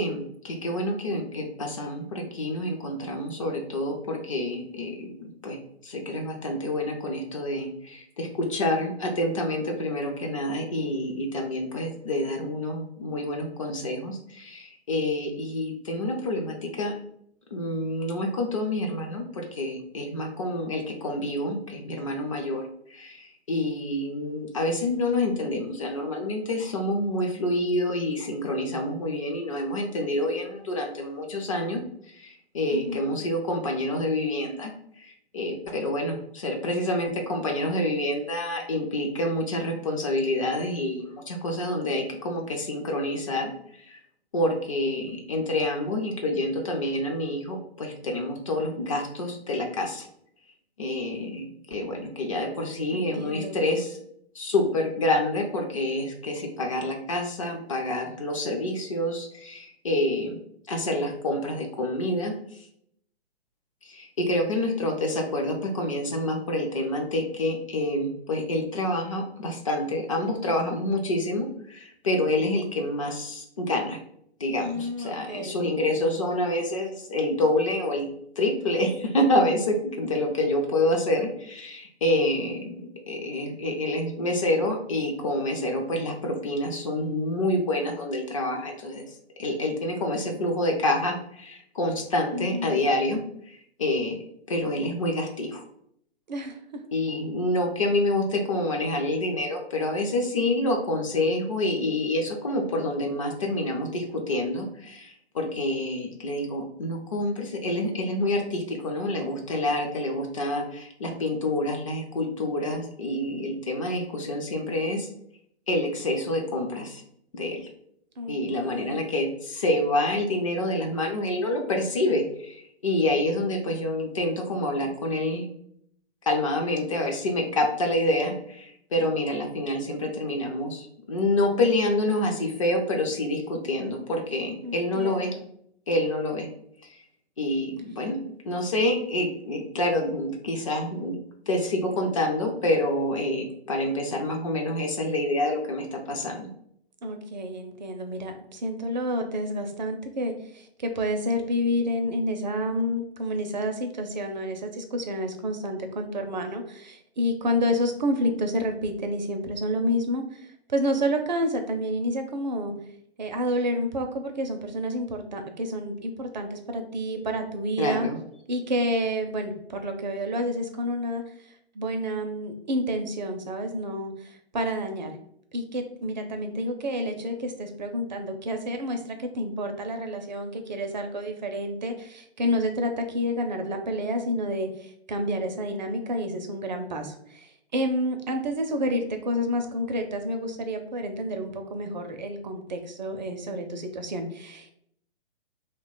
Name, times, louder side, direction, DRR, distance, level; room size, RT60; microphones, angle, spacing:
voice 1, 0.0-16.9 17.5-22.6 22.9-31.8 32.1-34.7 35.0-43.5 43.9-44.0 44.3-50.1 50.8-54.0 54.3-60.4 60.7-62.3 63.9-74.0 74.4-78.1 78.4-89.0 89.4-93.2 93.5-94.2 94.5-95.6 96.9-115.1 115.7-117.0 117.3-117.6 118.3-125.5 126.3-135.3 135.9-136.5 137.4-141.2 141.5-146.5 167.8-168.2, left 1 dB, 30° left, 1 dB, 0.4 m, -27 dB
voice 2, 32.7-33.2 52.9-53.6 74.6-75.6 92.3-92.8 96.3-96.8 118.2-119.1 134.6-135.4 147.0-162.7 163.2-168.1 168.5-175.2 175.5-194.7, equal, 45° right, 6 dB, 0.4 m, -29 dB
2.8 x 2.2 x 3.8 m, 0.69 s
figure-of-eight pair, 125°, 32 cm